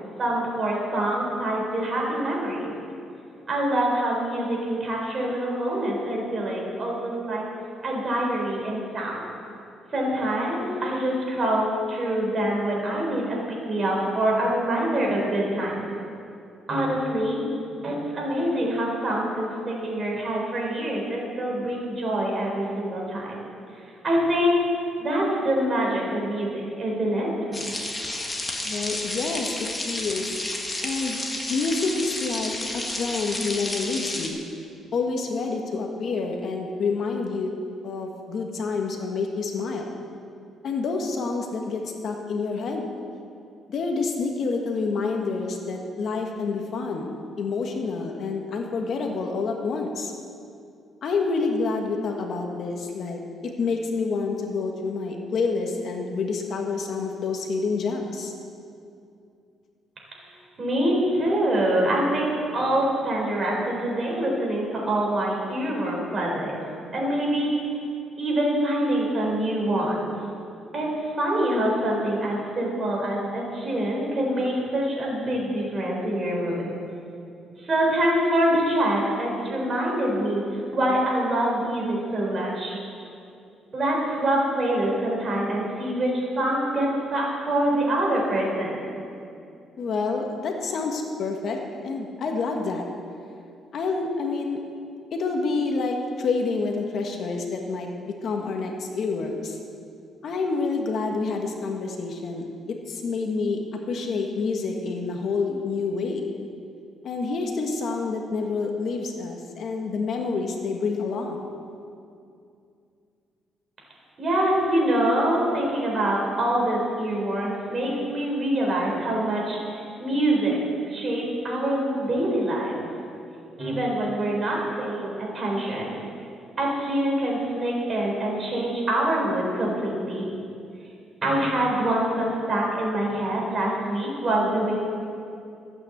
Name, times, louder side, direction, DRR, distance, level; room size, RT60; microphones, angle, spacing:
voice 1, 0.2-2.7 3.5-7.4 7.8-9.3 9.9-13.4 13.7-15.8 16.7-17.4 17.8-23.4 24.0-24.6 25.0-27.3 60.6-66.5 66.9-67.5 68.2-70.1 70.7-70.9 71.2-76.7 77.6-82.8 83.7-88.9 114.2-120.6 120.9-122.9 123.6-126.0 126.6-130.3 131.2-134.8, right 1 dB, 30° right, -2 dB, 4.1 m, -25 dB
sound 1, 27.5-34.3, left 2 dB, 20° left, 1.6 m, -31 dB
voice 2, 28.6-30.6 30.8-31.2 31.5-34.4 34.9-37.5 37.8-40.0 40.6-42.9 43.7-50.1 51.0-58.3 89.8-92.9 93.7-94.6 95.1-99.6 100.2-103.6 103.9-106.3 107.0-111.5, left 4 dB, 50° left, 2 dB, 1.4 m, -28 dB
13.5 x 8.8 x 8.0 m, 2.5 s
cardioid pair, 145°, 0 cm